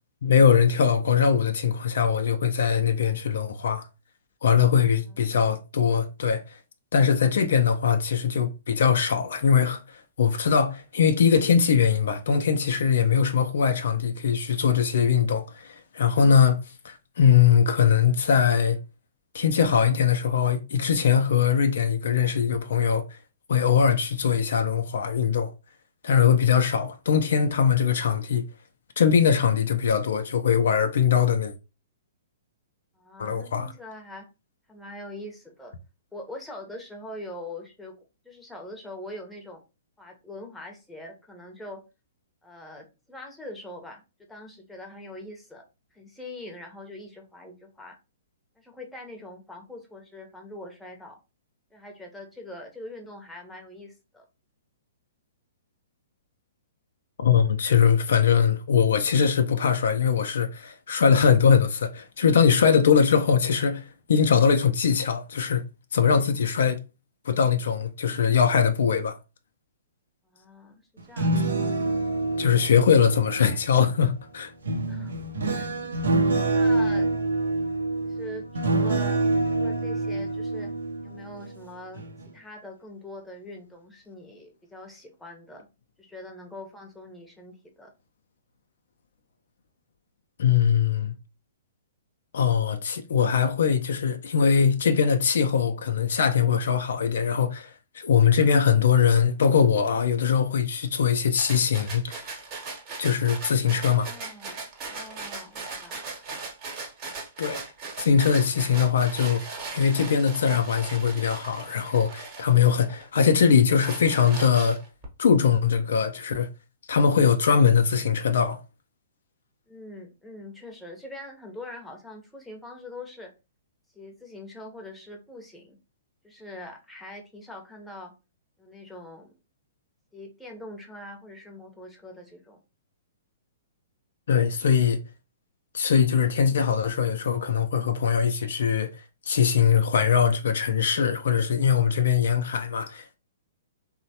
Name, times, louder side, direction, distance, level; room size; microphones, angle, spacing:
voice 1, 0.2-3.9 4.4-6.6 6.9-18.8 19.3-23.2 23.5-25.5 26.0-28.4 29.0-31.5 33.2-33.7 57.2-65.6 65.9-66.8 67.3-69.2 72.4-74.5 90.4-91.1 92.3-102.3 103.0-104.1 107.4-107.6 108.0-109.4 109.7-114.8 115.2-116.5 116.9-118.6 134.3-135.0 135.7-138.9 139.3-143.2, left 7 dB, 70° left, 0.4 m, -21 dB
voice 2, 5.1-5.4 12.9-13.2 32.9-34.3 34.7-35.7 36.1-38.0 38.2-39.6 40.0-41.8 42.4-44.0 44.3-45.6 45.9-48.0 48.6-51.2 51.7-54.3 66.0-66.3 70.2-70.8 71.1-71.7 74.8-75.2 75.4-75.7 76.5-77.1 78.0-79.2 79.6-80.7 81.0-82.0 82.3-85.7 86.0-87.9 103.7-104.6 104.9-106.0 119.7-123.3 123.9-125.8 126.2-128.1 128.6-129.4 130.1-132.6, left 1 dB, 5° left, 0.7 m, -43 dB
sound 1, 71.0-73.9 74.6-81.6 81.9-82.3, right 2 dB, 80° right, 0.5 m, -26 dB
sound 2, 101.4-113.0 113.5-115.1, right 4 dB, 35° right, 0.9 m, -39 dB
3.0 x 2.1 x 2.7 m
hypercardioid pair, 125°, 0 cm